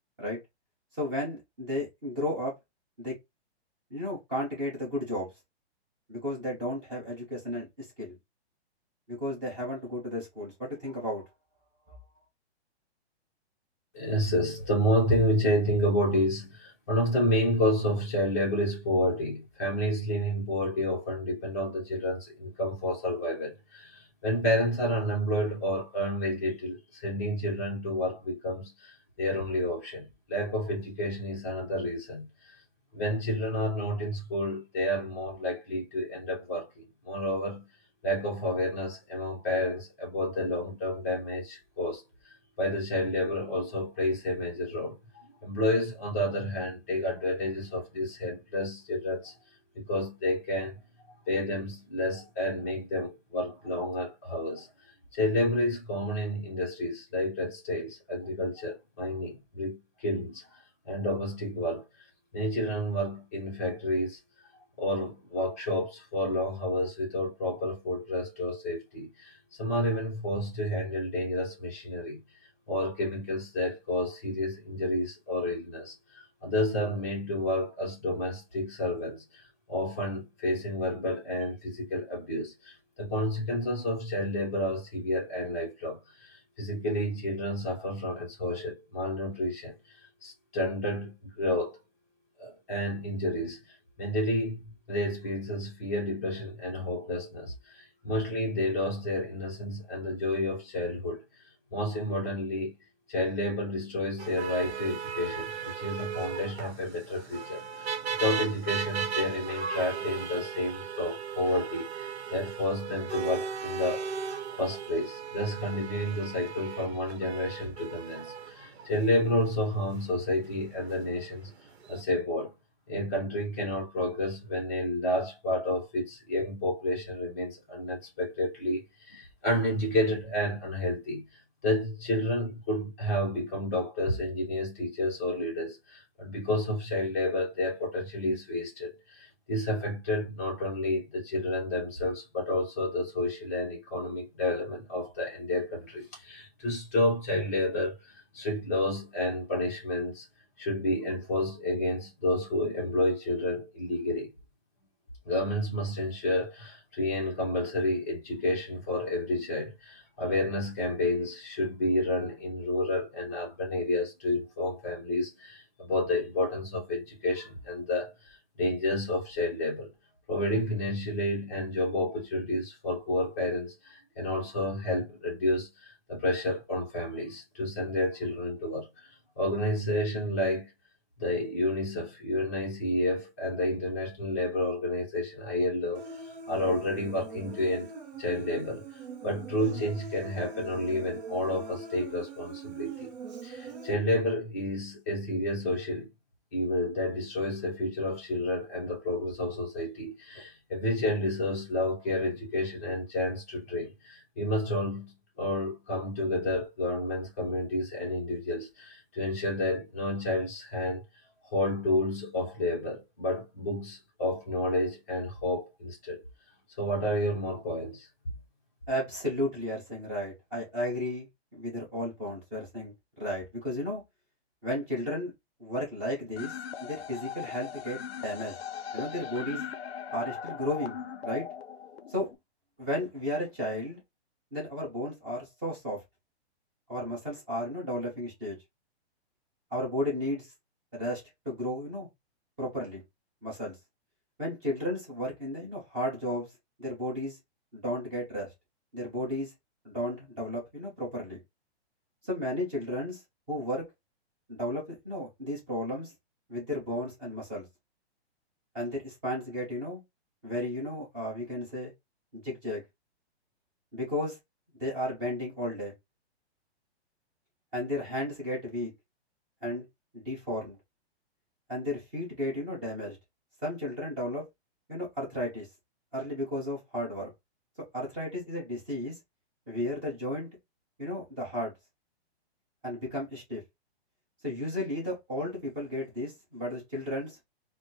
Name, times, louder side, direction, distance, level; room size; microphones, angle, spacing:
voice 1, 1.0-2.5 3.0-3.2 3.9-5.3 6.1-8.2 9.1-11.2 11.9-12.0 218.9-224.0 224.6-225.3 225.6-226.5 226.8-228.6 228.9-229.7 230.1-231.0 231.2-231.5 232.1-232.3 232.8-234.0 234.5-236.0 236.9-238.6 239.7-240.5 240.9-242.1 242.6-243.0 243.4-243.7 244.4-246.5 246.8-247.4 247.7-248.5 248.9-249.5 249.8-251.4 252.2-253.2 253.5-253.9 254.5-256.1 256.5-257.7 258.7-260.0 260.4-261.9 262.3-262.8 263.9-264.4 264.7-265.9 267.7-268.9 269.6-269.8 270.1-270.8 271.7-273.2 273.6-274.4 274.9-275.7 276.1-277.3 277.9-279.2 279.7-280.5 281.0-281.7 282.8-283.6 284.4-287.4, left 1 dB, 15° right, 1.1 m, -33 dB
voice 2, 13.9-32.3 32.9-37.7 38.0-42.0 42.6-49.3 49.7-50.8 51.3-54.7 55.1-60.4 60.8-61.8 62.3-64.2 64.8-72.2 72.7-75.9 76.4-79.4 79.7-89.8 90.2-91.8 92.4-93.6 94.0-101.2 101.7-102.7 103.1-114.1 114.6-121.5 121.9-122.5 122.9-131.3 131.6-150.3 150.6-154.3 155.2-168.1 168.6-169.9 170.3-178.9 179.4-180.7 181.2-187.9 188.2-188.9 189.2-193.1 193.4-196.1 196.5-211.0 211.5-216.2 216.8-218.1, left 1 dB, 15° left, 0.6 m, -30 dB
sound 1, 104.2-122.0, right 7 dB, 70° right, 0.9 m, -37 dB
Human voice, 185.9-193.9, right 4 dB, 40° right, 0.6 m, -42 dB
sound 2, 226.4-232.3, left 8 dB, 65° left, 0.5 m, -39 dB
4.1 x 2.1 x 2.8 m
hypercardioid pair, 180°, 33 cm